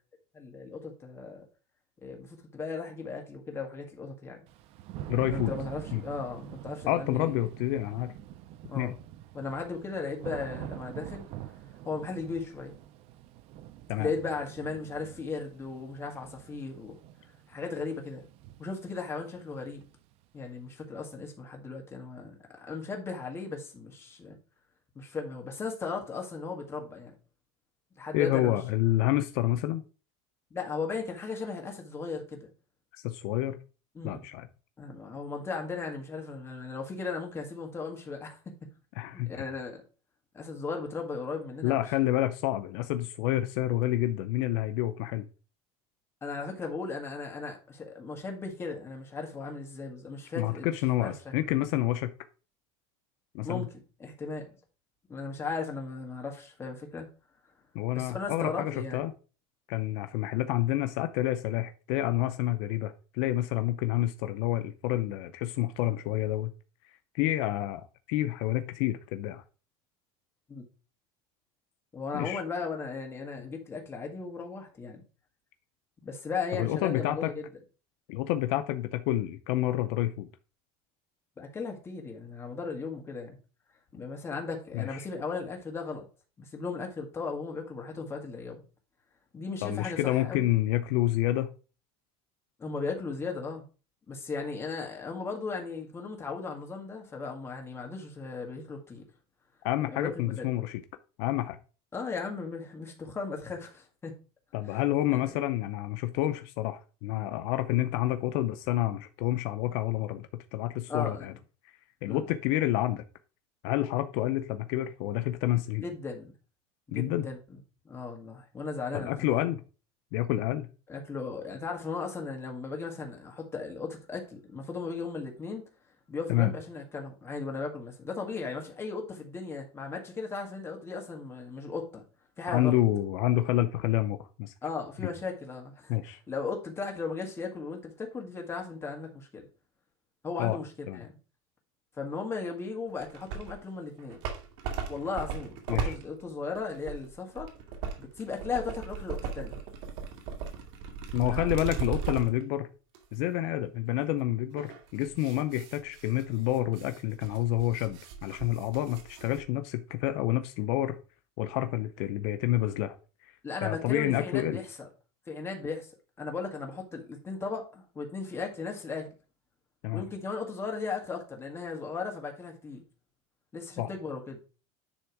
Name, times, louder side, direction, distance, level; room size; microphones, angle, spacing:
voice 1, 0.3-1.5 2.0-4.4 5.2-7.5 8.7-8.9 9.3-11.6 11.9-12.7 14.0-17.0 17.5-18.2 18.6-19.9 20.3-24.4 25.0-27.1 28.0-28.6 30.5-32.5 34.0-34.3 34.8-38.7 39.1-39.8 40.3-41.8 46.2-51.3 53.4-53.7 54.0-54.6 55.1-57.1 57.9-59.0 70.5-70.6 71.9-75.0 76.0-77.4 81.4-83.4 83.9-86.1 86.4-88.6 89.3-90.5 92.6-93.7 94.1-99.0 99.8-100.5 101.9-104.2 104.7-104.8 105.1-105.4 110.9-111.3 112.1-112.2 115.8-116.3 116.9-117.4 117.9-119.2 120.9-125.6 126.1-132.0 132.4-132.8 134.6-139.5 140.2-141.2 142.0-144.2 144.9-147.5 148.0-149.6 151.2-151.6 163.4-164.9 165.3-165.9 166.2-169.1 169.9-172.8 173.5-174.4, left 4 dB, 20° left, 1.8 m, -36 dB
Thunder / Rain, 4.5-20.2, right 12 dB, 50° right, 0.5 m, -45 dB
voice 2, 5.1-5.5 5.9-6.0 6.9-8.1 8.8-8.9 13.9-14.1 28.1-29.8 33.0-33.6 34.0-34.5 39.0-39.5 41.6-45.3 50.4-52.1 53.3-53.7 57.7-59.1 59.7-66.5 67.1-69.4 72.1-72.4 76.5-77.3 78.1-80.3 84.7-84.9 89.6-91.5 99.6-100.8 101.2-101.6 104.5-111.3 112.0-113.0 113.6-115.8 116.9-117.3 118.9-119.6 120.1-120.7 126.3-126.5 132.5-134.5 135.9-136.2 140.4-140.6 140.9-141.0 145.7-145.9 151.1-152.7 153.1-161.0 161.4-163.0 163.2-163.3 163.6-164.6 169.8-170.0 173.8-173.9, left 15 dB, 70° left, 0.6 m, -28 dB
sound 1, 143.0-143.6 144.0-152.4 152.9-153.0 154.6-159.4, right 6 dB, 75° right, 2.0 m, -37 dB
10.0 x 3.5 x 4.6 m
cardioid pair, 155°, 14 cm